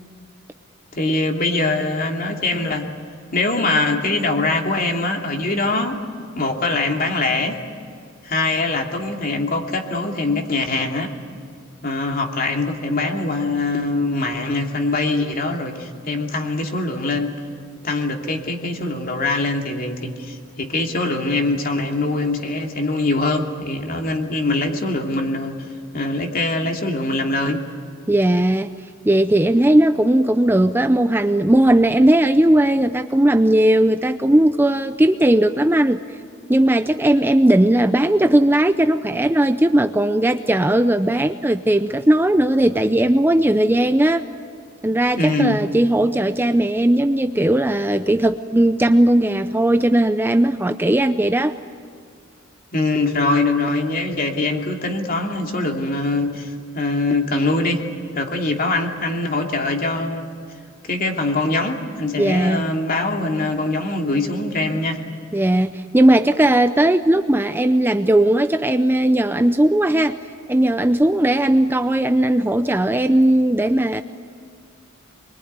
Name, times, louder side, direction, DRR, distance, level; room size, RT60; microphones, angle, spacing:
voice 1, 0.9-2.9 3.3-6.0 6.3-7.6 8.2-11.1 11.8-17.3 17.8-27.6 45.2-45.6 52.7-57.9 58.1-60.3 60.8-65.0, left 2 dB, 45° left, 2 dB, 2.8 m, -23 dB
voice 2, 28.1-28.7 29.1-36.0 36.5-44.2 44.8-51.5 62.2-62.6 65.3-70.1 70.5-74.0, right 1 dB, 10° right, 9 dB, 0.6 m, -17 dB
26.0 x 23.0 x 9.6 m, 2.3 s
head